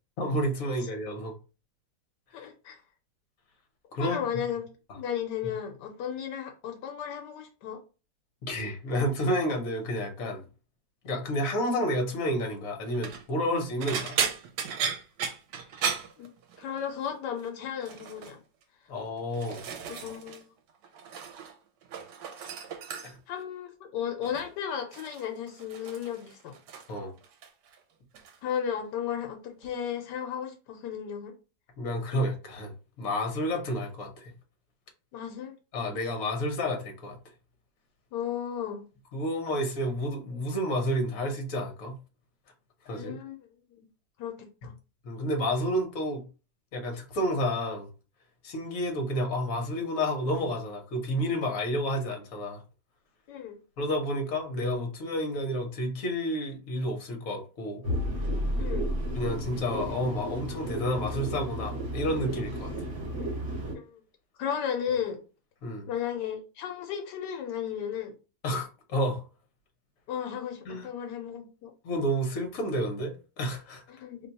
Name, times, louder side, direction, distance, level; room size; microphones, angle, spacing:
voice 1, 0.2-1.3 2.3-2.5 3.9-4.2 8.4-10.4 11.0-14.2 18.9-19.6 23.0-23.2 26.9-27.1 31.8-32.7 33.0-34.3 35.7-37.2 39.1-41.9 42.9-43.1 45.0-46.2 46.7-47.9 48.4-52.6 53.8-57.8 59.1-62.7 65.6-65.9 68.4-69.2 70.7-70.9 71.8-73.8, equal, 55° left, 1.2 m, -30 dB
voice 2, 2.3-2.8 4.0-4.6 4.9-7.8 15.7-15.9 16.2-16.3 16.6-18.4 19.9-20.5 23.3-26.6 28.4-31.3 35.1-35.5 38.1-38.8 42.9-43.9 44.2-44.7 53.3-53.6 58.6-58.9 63.7-64.0 64.4-65.2 65.9-68.1 70.1-71.7 73.9-74.3, left 8 dB, 85° left, 1.2 m, -34 dB
sound 1, 12.9-13.2 13.8-16.9 17.1-17.5 17.8-18.3 19.0-20.4 20.7-21.6 21.8-23.3 24.2-24.5 24.9-27.0 27.2-27.8 28.1-28.4 29.6-29.7, right 7 dB, 85° right, 1.3 m, -35 dB
sound 2, 57.8-63.8, equal, 45° right, 1.2 m, -32 dB
3.0 x 2.2 x 3.9 m
omnidirectional pair, 1.8 m